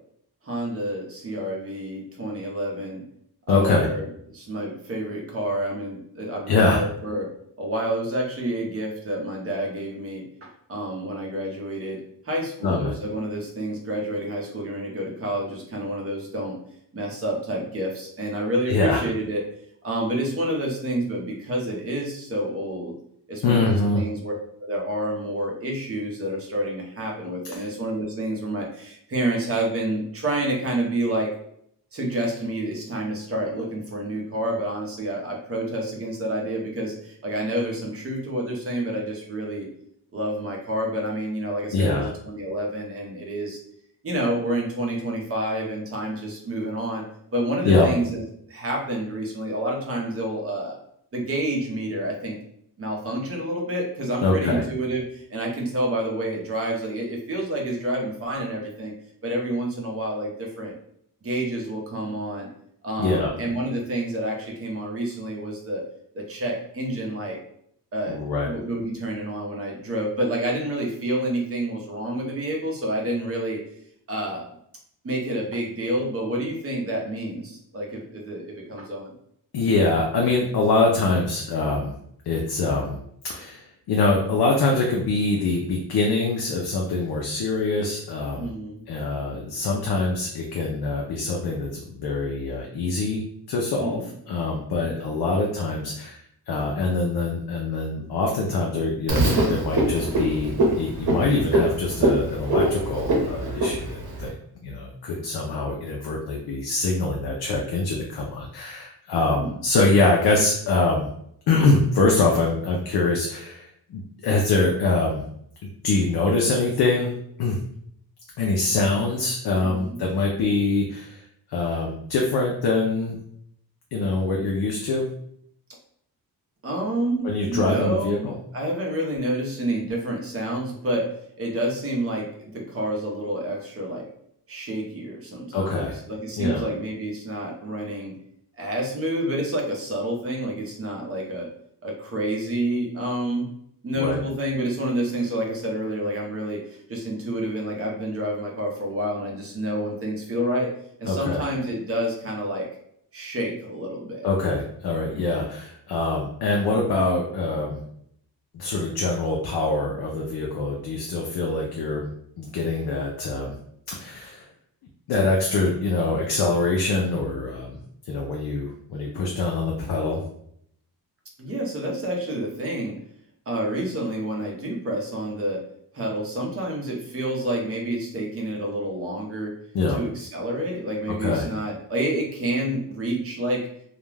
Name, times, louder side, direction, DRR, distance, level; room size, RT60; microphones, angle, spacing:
voice 1, 0.4-3.0 3.5-4.1 4.3-7.3 7.6-16.6 16.9-19.4 19.8-22.9 23.3-24.3 24.6-31.3 31.9-39.7 40.1-43.6 44.0-47.0 47.3-48.2 48.5-50.8 51.1-52.4 52.8-58.9 59.2-60.7 61.2-62.5 62.8-65.8 66.1-67.4 67.9-68.2 68.5-73.6 74.1-74.5 75.0-79.1 88.4-88.8 93.8-94.1 94.8-94.9 109.4-109.6 119.6-120.0 126.6-128.3 128.5-131.1 131.4-134.1 134.5-135.7 136.1-138.2 138.6-141.5 141.8-143.5 143.8-150.7 151.0-152.7 153.1-154.3 155.1-155.4 171.4-173.0 173.5-175.6 175.9-179.5 179.9-183.6, right 1 dB, 35° right, -1 dB, 0.6 m, -28 dB
voice 2, 3.5-3.9 6.5-6.8 12.6-12.9 18.7-19.0 23.4-24.0 27.5-27.7 41.7-42.1 47.6-47.9 54.2-54.6 63.0-63.3 68.1-68.6 79.5-81.9 82.3-83.0 83.3-88.5 88.9-93.2 93.5-94.0 94.3-96.2 96.5-104.3 104.6-111.1 111.5-115.2 115.8-117.6 118.4-121.2 121.5-123.2 123.9-125.1 127.2-128.4 135.5-136.0 136.4-136.6 143.9-144.2 151.0-151.4 154.2-157.8 158.5-162.1 162.4-163.6 163.9-164.5 165.1-167.8 168.1-170.2 179.7-180.0 181.2-181.5, left 3 dB, 70° left, 0 dB, 0.5 m, -24 dB
Frog, 99.1-104.3, right 1 dB, 65° right, 0.8 m, -23 dB
2.4 x 2.1 x 3.1 m, 0.70 s
wide cardioid pair, 155°, 40 cm